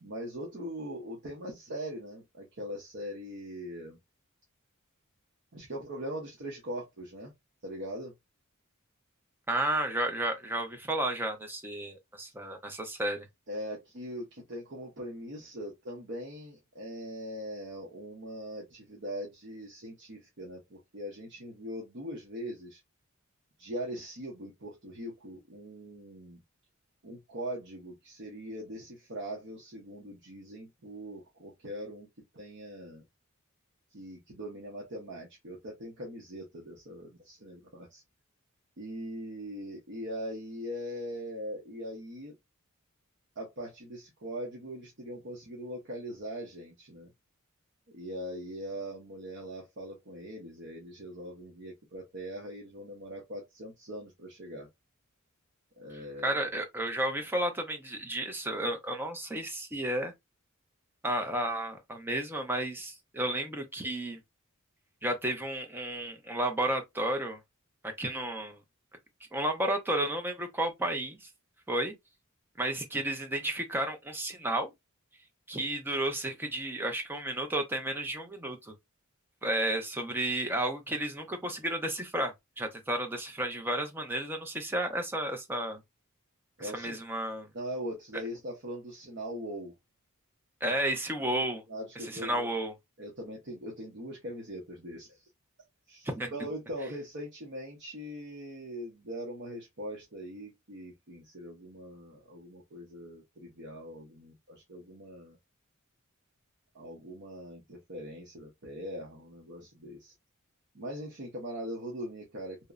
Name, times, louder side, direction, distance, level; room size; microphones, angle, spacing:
voice 1, 0.0-4.0 5.5-7.3 7.6-8.1 13.5-22.8 23.6-26.4 27.0-32.1 32.3-33.0 33.9-38.0 38.8-42.4 43.4-47.1 47.9-54.7 55.8-56.4 86.6-87.0 87.5-89.7 91.2-91.3 91.7-92.5 93.0-95.3 95.9-105.4 106.7-110.1 110.7-112.7, equal, 55° right, 0.7 m, -41 dB
voice 2, 9.5-13.3 56.2-60.1 61.0-64.2 65.0-67.4 67.8-68.6 69.3-71.3 71.7-71.9 72.6-74.7 75.5-78.7 79.4-85.8 86.6-87.5 90.6-91.6 92.2-92.7 96.0-96.3, right 1 dB, 10° right, 0.5 m, -32 dB
2.8 x 2.0 x 2.4 m
head